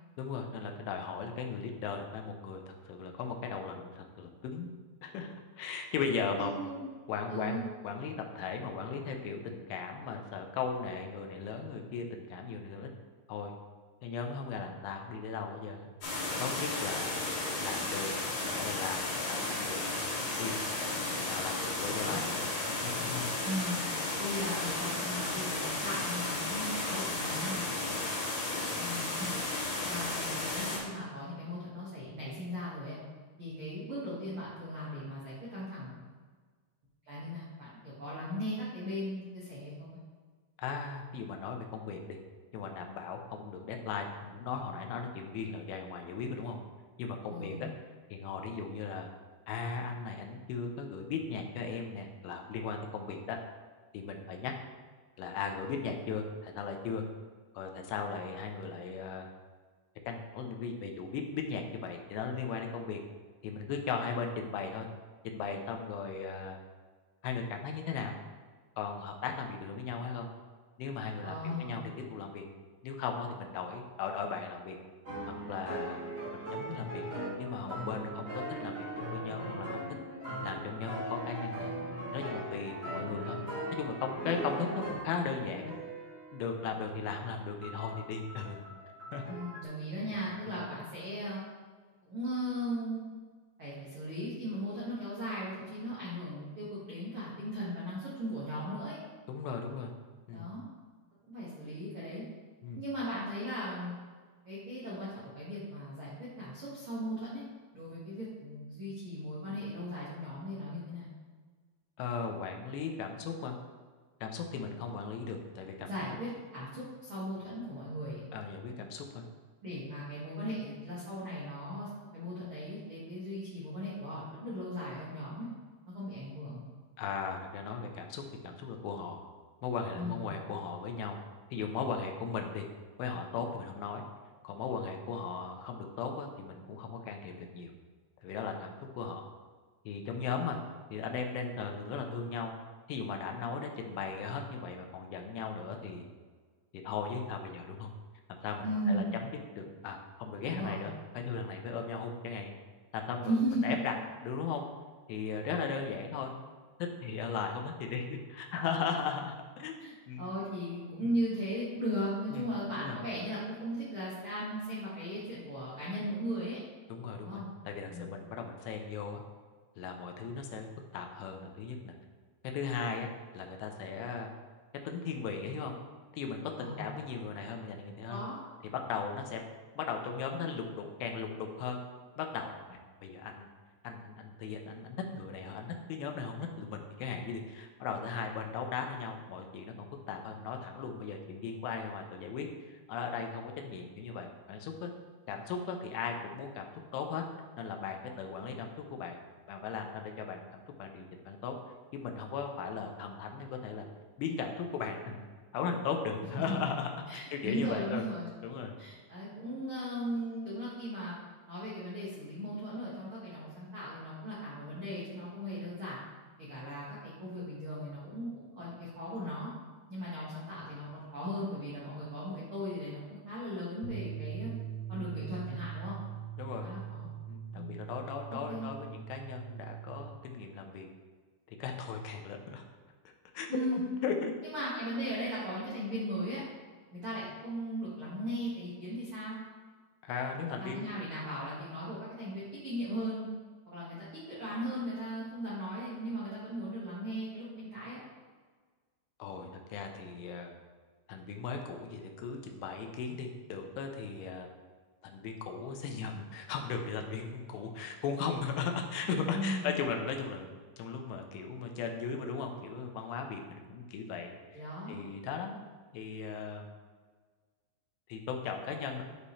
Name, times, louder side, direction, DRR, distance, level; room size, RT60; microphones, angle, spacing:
voice 1, 0.2-4.7 5.0-5.3 5.6-6.6 7.1-12.9 13.3-13.6 14.0-15.9 16.4-17.1 17.6-18.1 18.5-19.0 19.3-19.8 20.1-20.6 21.2-22.5 22.8-23.5 27.9-28.0 40.6-42.2 42.5-46.6 47.0-47.7 48.1-49.1 49.5-53.4 53.9-54.5 55.2-57.0 57.5-59.3 60.1-63.0 63.4-64.9 65.2-66.6 67.2-68.2 68.8-70.3 70.8-71.8 72.1-72.5 72.8-74.8 75.5-77.0 77.4-79.8 80.4-81.7 82.1-83.4 83.7-85.7 86.3-88.6 89.1-89.3 90.5-90.6 99.3-99.9 100.3-100.5 102.6-102.8 112.0-113.6 114.2-115.9 118.3-119.3 127.0-129.3 129.6-131.2 131.5-132.7 133.0-134.0 134.4-137.7 138.2-139.3 139.9-140.6 140.9-142.5 142.9-146.1 146.7-147.9 148.4-149.3 149.6-152.5 152.9-153.4 153.6-153.9 154.2-154.6 155.1-156.3 156.8-159.8 160.1-160.3 162.3-162.5 162.7-163.0 166.9-169.2 169.8-172.0 172.5-174.3 174.8-175.7 176.1-178.2 178.7-179.4 179.8-181.8 182.2-183.5 183.8-194.9 195.3-197.3 197.6-199.2 199.5-201.6 201.9-203.9 204.2-205.2 205.5-208.1 208.4-208.8 226.4-226.7 227.3-230.9 231.6-232.6 233.3-234.3 240.0-240.8 249.2-250.5 251.1-254.5 255.0-264.6 264.9-265.6 265.9-266.7 268.1-269.0, left 6 dB, 85° left, 3 dB, 3.2 m, -37 dB
voice 2, 6.3-6.9 7.3-7.6 21.8-22.2 23.4-23.8 24.2-27.6 28.8-33.0 33.4-36.0 37.0-40.0 47.3-47.6 71.2-71.8 89.3-91.4 92.1-93.0 93.6-99.0 100.3-100.6 101.3-102.2 102.7-103.9 104.4-107.4 107.7-111.1 115.8-118.2 119.6-125.5 125.8-126.6 129.9-130.2 148.6-149.1 150.4-150.8 153.3-153.6 159.8-166.6 167.2-167.5 167.9-168.2 176.5-176.9 178.1-178.4 206.5-206.6 207.1-208.3 208.8-211.1 211.5-216.0 216.4-219.5 219.9-224.5 224.9-225.9 226.6-227.1 227.5-227.8 228.5-228.7 233.5-233.9 234.4-236.4 236.9-239.4 240.6-243.3 243.7-248.0 259.3-259.8 264.5-265.0, equal, 65° right, -8 dB, 1.3 m, -37 dB
sound 1, 16.0-30.8, left 2 dB, 55° left, 3.9 m, -34 dB
sound 2, 75.0-85.2 85.5-87.0 87.6-89.6, right 1 dB, 35° right, 1.0 m, -39 dB
sound 3, 223.8-230.1, right 11 dB, 85° right, 3.1 m, -42 dB
11.5 x 5.3 x 3.2 m, 1.5 s
omnidirectional pair, 5.4 m